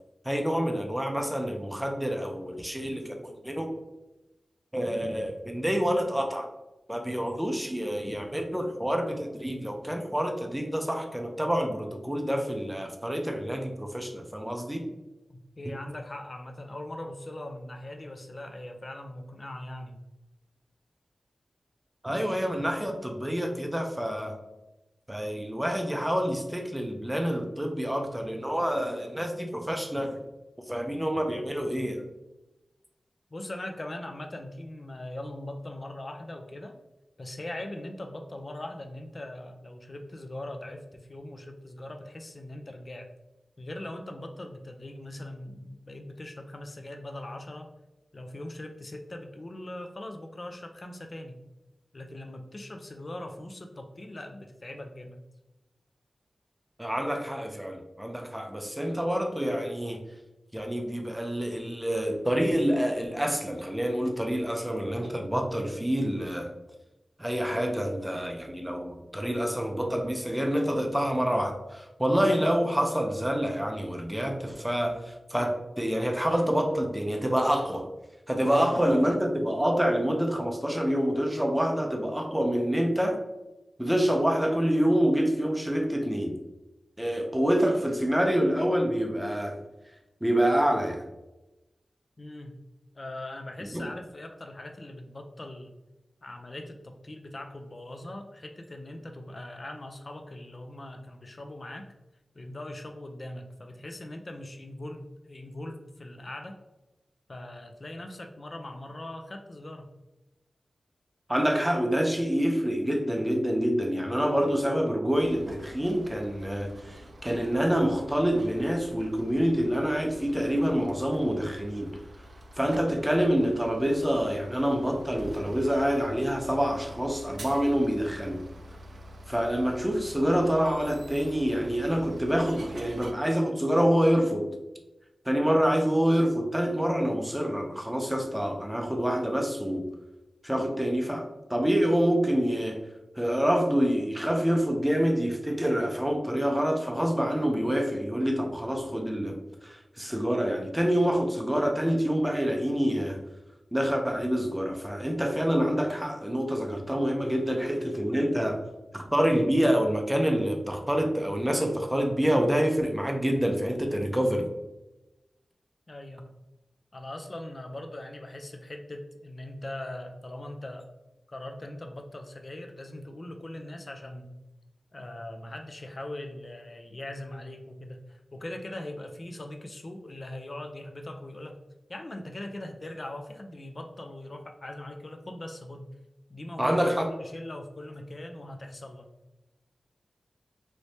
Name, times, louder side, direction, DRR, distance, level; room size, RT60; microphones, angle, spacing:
voice 1, 0.2-3.7 4.7-6.5 6.9-14.9 22.0-24.4 25.1-30.2 30.6-32.0 56.8-60.0 60.5-66.5 67.2-77.9 78.3-83.2 83.8-86.4 87.0-89.6 90.2-91.1 93.7-93.9 111.3-122.0 122.6-128.4 129.3-134.5 135.2-139.9 140.4-142.9 143.2-153.2 153.7-158.6 158.9-164.5 186.6-187.1, equal, 10° right, 3 dB, 0.5 m, -27 dB
voice 2, 15.3-20.0 33.3-36.8 37.2-43.1 43.6-47.7 48.1-51.4 51.9-55.2 92.2-92.6 92.9-95.7 96.2-101.9 102.3-106.6 107.3-109.9 165.9-166.3 166.9-170.9 171.3-174.4 174.9-181.6 181.9-185.9 186.3-189.1, left 1 dB, 45° left, 4 dB, 0.4 m, -41 dB
sound 1, 115.1-133.1, equal, 70° right, 0.4 m, -46 dB
3.2 x 3.1 x 2.7 m, 1.0 s
cardioid pair, 55°, 0 cm